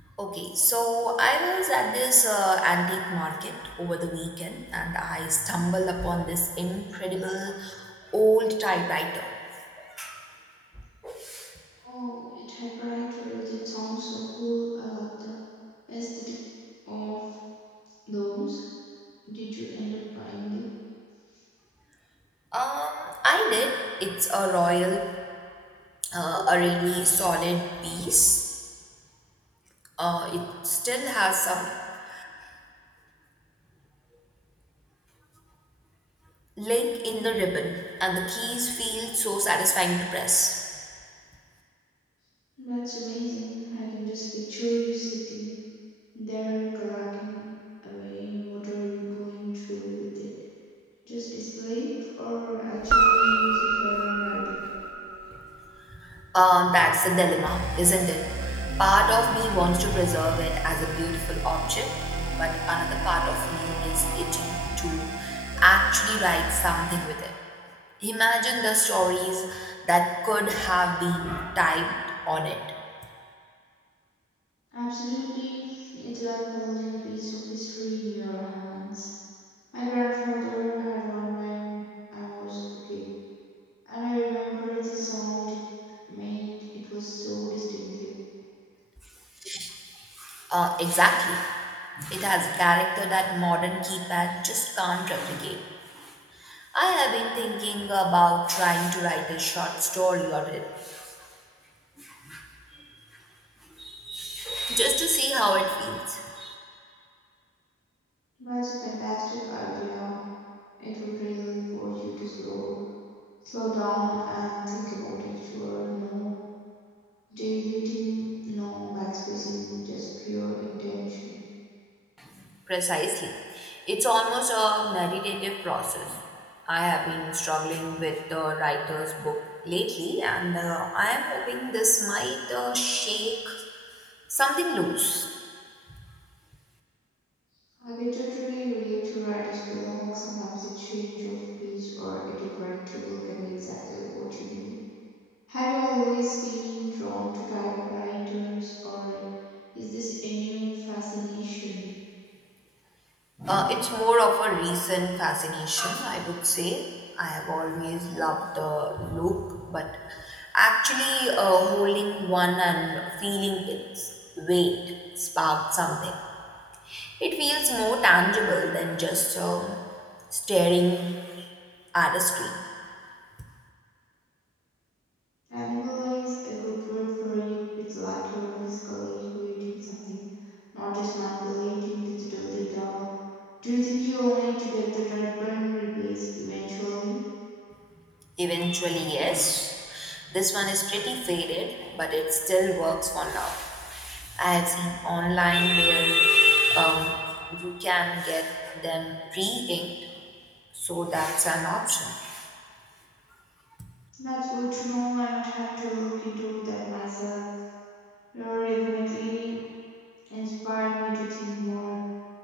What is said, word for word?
Okay, so I was at this uh, antique market over the weekend and I stumbled upon this incredible old typewriter. Oh, a typewriter. That sounds so cool. I love the aesthetic of those. Did you end up buying it? Um, I did. It's a royal, uh, a really solid piece. Uh, it still has some link in the ribbon and the keys feel so satisfying to press. That's amazing. I can just picture you sitting there cracking away. What are you going to do with it? Just display it or actually use it for writing? Um, that's the dilemma, isn't it? Part of me wants to preserve it as a beautiful object, but another part of me is itching to actually write something with it. Imagine the stories that could have been typed on it. Absolutely. It's like holding a piece of history in your hands. My grandfather had one when I was a kid, and I remember the sound it made. It was so distinctive. Uh, exactly. It has a character that modern keypad just can't replicate. I have been thinking about trying to write a short story on it, just to see how it feels. That's a fantastic idea. It would really force you to slow slow down and think about it. Sure, no deleting, no backspacing, just pure intention. Precisely. It's almost a meditative process. I have been struggling with the writer's book lately, and uh, I am hoping this might uh, shake something loose. I can totally relate to writer's block. Sometimes a change of pace or a different tool can be exactly what you need. Have you always been drawn to typewriters, or is this a new fascination? Uh, it's more of a recent fascination, I would say. I have always loved the look, but actually uh, holding one and feeling its weight sparked something. It feels more tangible than just um, staring at a screen. Tangible is a good word for it. It's like you're physically creating something, not just manipulating digital data. Do you think you'll need to get the typewriter replaced eventually? Eventually, yes. This one is pretty faded, but it still works for now. I have seen online where um, you can get them pre-inked, so that's an option. That's good to know. I might have to look into that myself. You're definitely inspired me to think more.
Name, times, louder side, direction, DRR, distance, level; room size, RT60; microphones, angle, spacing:
voice 1, 0.2-7.9 8.1-9.3 10.0-10.2 11.0-11.5 22.5-25.1 26.1-28.4 30.0-31.7 32.1-32.3 36.6-40.6 56.0-62.0 62.3-67.3 68.0-72.0 72.3-72.6 89.4-89.7 90.2-91.6 92.0-95.6 95.9-96.1 96.4-101.1 102.0-102.5 103.8-106.5 122.2-126.2 126.7-133.6 134.3-135.3 153.4-156.9 157.2-164.1 164.4-164.8 165.2-166.1 166.9-169.8 170.3-171.5 171.9-172.6 188.4-197.2 197.5-200.0 200.8-202.5, equal, ahead, 1 dB, 0.6 m, -26 dB
voice 2, 11.8-15.4 15.9-16.3 16.9-17.2 18.1-18.6 19.3-20.6 42.6-45.5 46.1-47.4 47.8-50.3 51.1-51.9 52.2-54.7 74.7-79.1 79.7-81.8 82.1-83.0 83.9-85.6 86.1-88.1 108.4-110.2 110.8-112.7 113.4-116.3 117.3-121.4 137.8-144.7 145.5-149.2 149.7-151.9 175.5-180.2 180.7-183.0 183.6-187.2 204.2-207.4 208.3-209.6 210.3-212.0, right 1 dB, 90° left, -9 dB, 2.6 m, -32 dB
Guitar, 52.8-55.4 59.3-59.4, right 4 dB, 50° right, 0.5 m, -24 dB
sound 1, 57.5-67.1, right 2 dB, 80° right, 0.7 m, -31 dB
11.5 x 4.8 x 6.2 m, 2.3 s
head